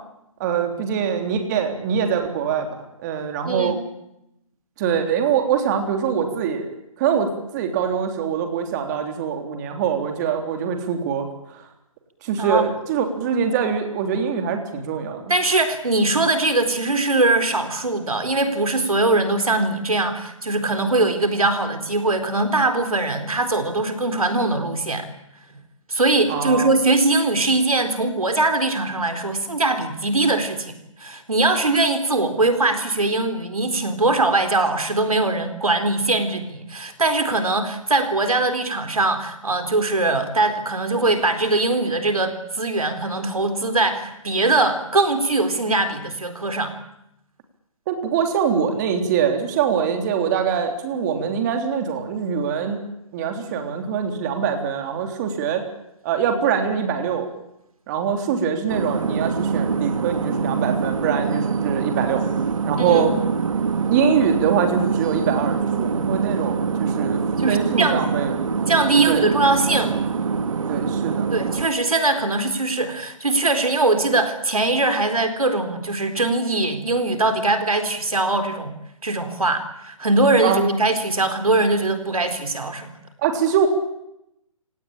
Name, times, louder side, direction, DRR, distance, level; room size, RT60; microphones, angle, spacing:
voice 1, 0.4-2.7 3.0-3.8 4.8-6.7 7.0-11.3 11.5-11.7 12.2-15.3 26.3-26.7 47.9-52.8 53.1-55.6 56.0-57.3 57.9-62.3 62.7-63.1 63.9-67.2 67.5-68.4 69.1-69.3 70.7-71.3 80.4-80.6 83.2-83.7, right 7 dB, 30° right, 5 dB, 3.5 m, -23 dB
voice 2, 3.4-3.8 12.4-12.6 15.3-25.1 25.9-46.8 62.8-63.1 67.4-68.1 68.7-70.0 71.3-78.8 79.0-82.9, right 2 dB, 90° right, 7 dB, 4.1 m, -21 dB
sound 1, 58.7-71.7, right 5 dB, 70° right, 1.9 m, -24 dB
28.5 x 18.0 x 8.9 m, 0.83 s
figure-of-eight pair, 145°, 18 cm